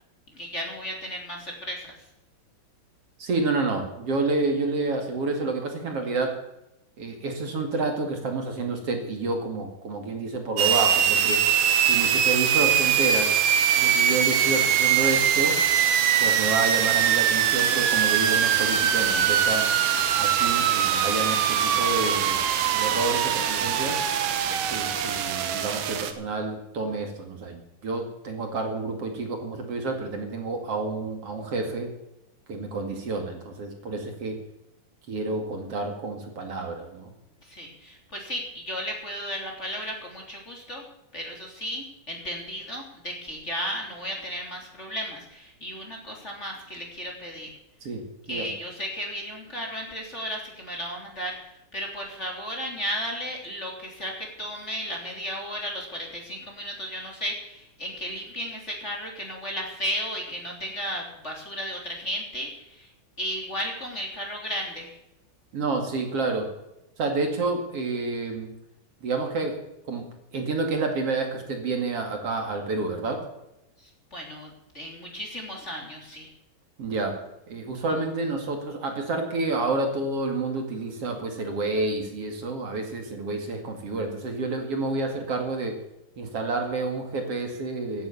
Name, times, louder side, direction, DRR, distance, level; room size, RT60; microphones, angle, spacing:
voice 1, 0.3-2.1 37.4-40.8 41.1-47.5 48.3-62.9 63.2-65.0 73.8-76.3, equal, 20° left, 0 dB, 3.3 m, -34 dB
voice 2, 3.2-6.4 7.0-11.4 11.8-13.4 13.8-15.6 16.2-19.7 20.1-22.4 22.7-24.0 24.7-31.9 32.5-34.4 35.1-37.1 47.8-48.5 65.5-66.5 67.0-68.5 69.0-69.6 69.9-70.1 70.3-73.2 76.8-85.8 86.2-88.1, right 3 dB, 45° right, 3 dB, 3.0 m, -29 dB
sound 1, 10.6-26.1, right 9 dB, 70° right, 2.6 m, -22 dB
16.0 x 10.5 x 7.0 m, 0.88 s
omnidirectional pair, 4.2 m